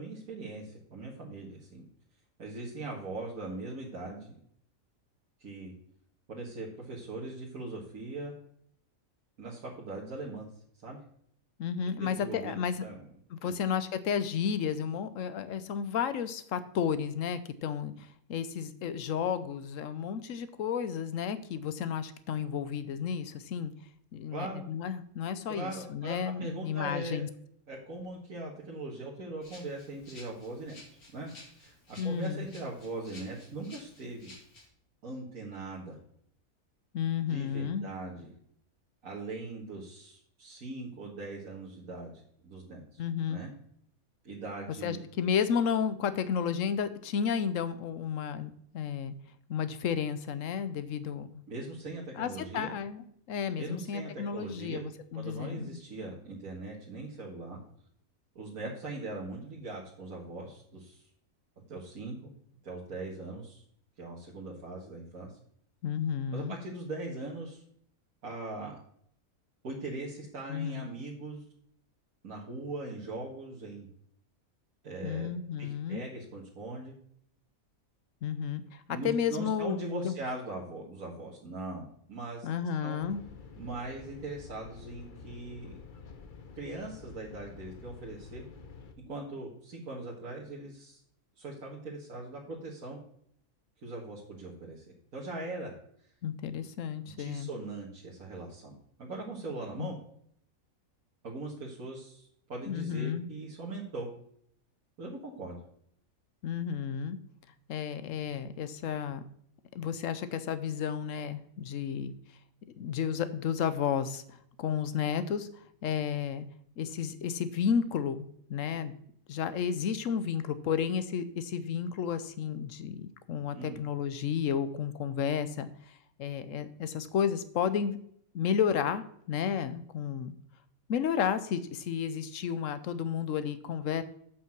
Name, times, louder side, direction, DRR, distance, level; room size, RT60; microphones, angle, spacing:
voice 1, 0.0-1.8 2.4-4.4 5.4-5.7 6.3-8.3 9.4-10.5 10.8-11.0 12.0-13.0 13.4-13.6 24.3-24.6 25.5-27.2 27.7-31.3 31.6-34.3 35.0-36.0 37.3-38.3 39.0-43.0 43.3-43.5 44.2-45.0 51.5-52.7 53.6-54.9 55.2-57.6 58.4-61.0 61.7-62.3 62.6-63.6 64.0-65.3 66.3-67.6 68.2-68.7 69.6-71.4 72.2-73.9 74.8-75.3 75.6-76.9 78.9-82.5 82.8-83.0 83.6-85.8 86.6-88.4 89.1-91.0 91.4-93.0 93.8-94.8 95.1-95.7 97.1-100.0 101.2-104.1 105.0-105.6 123.5-123.8, right 2 dB, 75° right, -5 dB, 2.1 m, -40 dB
voice 2, 11.6-12.8 13.3-23.7 24.1-27.3 32.0-32.5 36.9-37.9 43.0-43.4 44.8-49.1 49.5-51.4 52.2-55.8 65.8-66.5 70.5-70.9 75.0-76.0 78.2-79.8 80.0-80.1 82.4-83.2 96.2-97.5 99.8-99.9 102.7-103.3 106.4-107.2 107.7-109.2 109.7-112.1 112.8-115.5 115.8-116.5 116.8-118.9 119.3-128.0 128.3-130.3 130.9-134.0, left 7 dB, 65° left, 13 dB, 1.1 m, -32 dB
Rattle (instrument), 29.4-34.7, left 2 dB, 85° left, 3.0 m, -54 dB
sound 1, 83.0-88.9, left 5 dB, 40° left, 0.9 m, -49 dB
8.3 x 5.8 x 5.9 m, 0.67 s
omnidirectional pair, 1.5 m